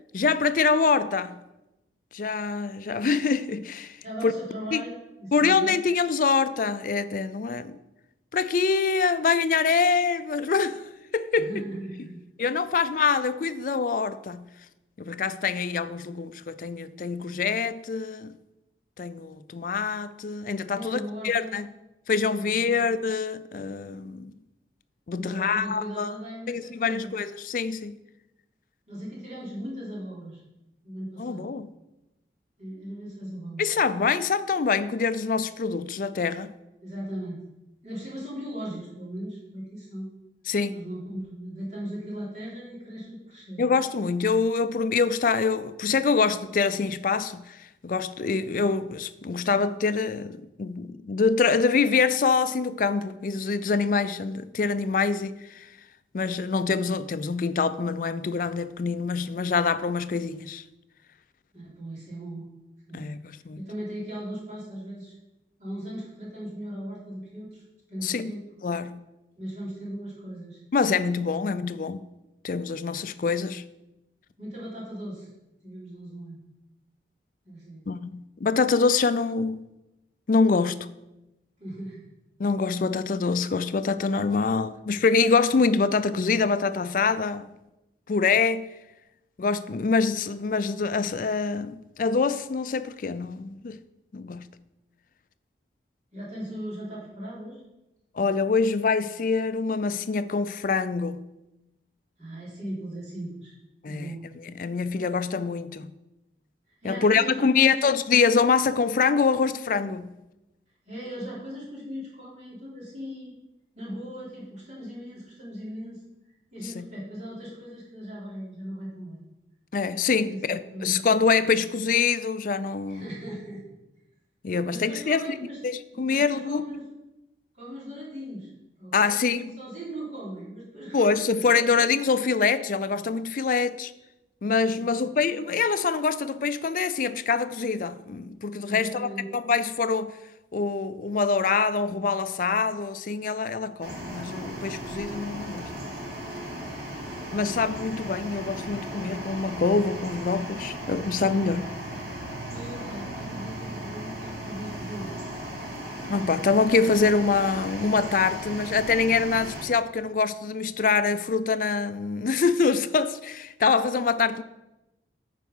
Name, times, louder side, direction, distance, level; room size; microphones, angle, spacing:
voice 1, 0.1-1.4 2.1-4.0 4.2-4.3 4.7-4.8 5.3-7.8 8.3-10.8 11.1-11.5 12.4-14.5 15.0-18.3 19.0-21.7 22.1-24.3 25.1-26.1 26.5-28.0 31.2-31.7 33.6-36.5 40.5-40.7 43.6-55.7 56.1-60.6 62.9-63.6 68.0-68.3 68.6-69.0 70.7-72.1 72.4-73.6 77.9-79.7 80.3-80.9 82.4-87.5 88.1-88.7 89.4-93.8 94.1-94.5 98.2-101.2 103.8-104.1 104.5-105.9 106.8-110.1 116.8-116.9 119.7-123.1 124.4-125.2 125.6-126.6 128.9-129.5 130.9-133.9 134.4-140.1 140.5-145.7 147.3-151.7 156.1-164.4, left 5 dB, 50° left, 0.4 m, -25 dB
voice 2, 4.0-5.8 11.3-12.2 20.7-21.6 22.4-22.8 25.1-27.1 28.9-30.4 30.8-31.5 32.6-33.6 36.8-37.4 37.8-40.1 40.6-43.6 61.5-62.5 62.9-63.1 63.5-65.1 65.6-68.4 69.4-70.6 74.4-75.3 75.6-76.4 77.4-77.9 81.6-82.0 96.1-97.6 102.2-103.5 103.8-104.2 106.7-107.7 110.8-113.3 113.7-116.0 116.5-119.2 120.2-121.0 122.9-123.6 124.5-125.6 125.9-126.8 127.5-128.5 128.8-131.9 134.8-135.4 138.6-139.3 152.5-155.2, equal, 40° right, 3.1 m, -38 dB
sound 1, 143.8-159.6, equal, 65° right, 2.1 m, -36 dB
9.4 x 4.6 x 5.5 m
head